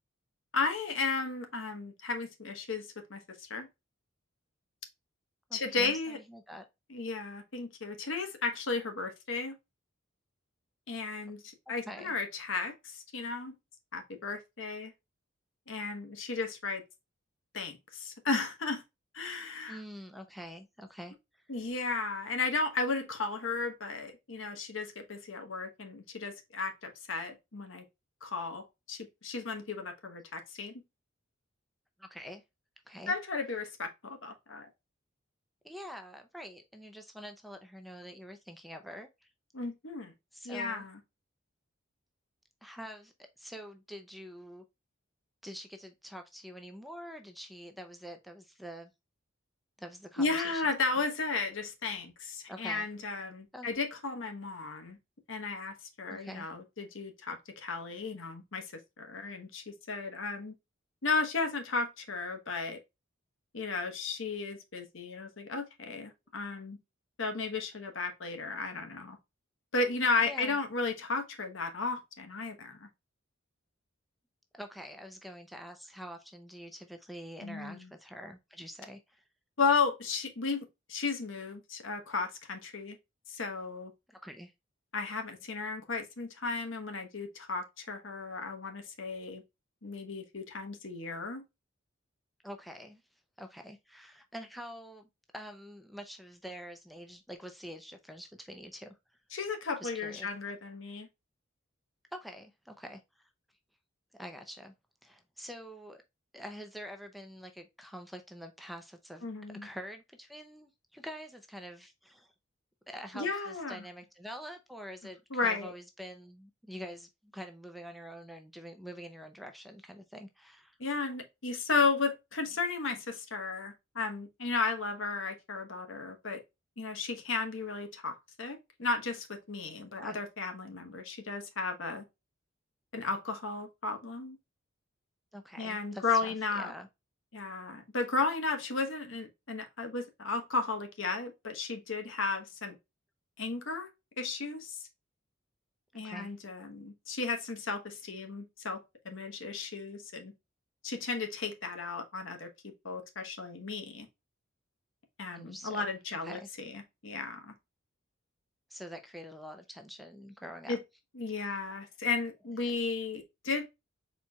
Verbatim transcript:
I am um, having some issues with my sister. Okay, I'm sorry to Today, hear that. yeah, thank you. Today's actually her birthday, and I sent her Okay. a text, you know, happy birthday, and she just writes, thanks. Mm, okay, okay. Yeah, and I don't I would call her, but you know, she does get busy at work and she does act upset when I call. She she's one of the people that prefer texting. Okay. So I Okay. try to be respectful about that. Yeah, right. And you just wanted to let her know that you were thinking of her. Mhm. So Yeah. have so did you did she get to talk to you anymore? Did she that was it? That was the that was the conversation? Yeah, that was it, just thanks. Okay. And, um, Oh, I did call my mom, and I asked her, you okay. know, "Did you talk to Kelly?" You know, my sister, and she said, um, "No, she hasn't talked to her, but, you know, she is busy." And I was like, "Okay, um, so maybe she'll get back later, I don't know." But, you know, I I Yeah. don't really talk to her that often either. Okay. I was going to ask, how often do you typically interact Mhm. with her, would you say? Well, she we she's moved across country, so Okay. I haven't seen her in quite some time, and when I do talk to her, I wanna say maybe a few times a year. Okay. Okay. And how um much of there is an age like what's the age difference between you two? She's a couple Just years curious. younger than me. Okay. Okay. I gotcha. So uh, has there ever been like a conflict in the past that's of Mhm. occurred between you guys? It's kind of uh, helped this Yeah, dynamic develop, or is it kind of right. always been you guys kind of moving on your own and doing moving in your own direction kind of thing? Yeah, and y so with concerning my sister, um, you know, I love her, I care about her, but, you know, she can be really toxic, not just with me, but Okay. other family members. She does have a an alcohol problem. Okay. And That's growing tough. up, Yeah. yeah, but growing up, she wasn't an an uh, was alcoholic yet, but she did have some anger issues, Okay. and, um, she had some self-esteem, self-image issues, and she tended to take that out on other people, especially me, um, a lot Understood. of Okay. jealousy, yeah. So that created a lot of tension growing up. It Yes, and we did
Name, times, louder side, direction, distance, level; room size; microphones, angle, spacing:
voice 1, 0.5-3.7 5.5-6.2 6.9-9.5 10.9-13.5 13.9-14.9 15.7-16.8 17.5-18.8 19.1-19.8 21.5-27.8 28.2-30.8 33.1-34.7 39.5-40.1 40.4-41.0 50.2-55.0 55.3-58.7 59.0-60.5 61.0-62.8 63.5-66.8 67.2-69.2 69.7-72.9 77.4-77.9 79.6-83.0 83.3-83.9 84.9-89.4 89.8-91.4 99.3-101.1 109.2-109.7 113.1-113.8 115.3-115.7 120.8-126.4 126.8-132.0 132.9-134.4 135.6-136.7 137.3-142.8 143.4-143.9 144.2-144.9 145.9-150.3 150.8-154.1 155.2-157.5 160.7-160.8 161.1-163.7, left 4 dB, 70° left, 1.0 m, -34 dB
voice 2, 5.5-6.6 11.7-12.1 19.7-21.4 32.0-32.4 32.9-33.1 35.6-39.3 40.3-40.9 42.6-43.1 43.4-44.6 45.4-48.9 49.8-50.6 52.5-52.9 53.5-53.7 56.1-56.5 70.2-70.6 74.5-79.2 84.1-84.5 92.4-93.0 93.4-99.0 99.8-100.3 102.1-103.3 104.2-104.7 105.0-106.0 106.3-112.3 112.9-120.8 130.0-130.2 135.3-136.9 145.9-146.3 155.3-155.9 156.2-156.5 158.7-160.8 161.4-161.6, equal, ahead, 0.5 m, -46 dB
4.3 x 4.3 x 2.2 m
head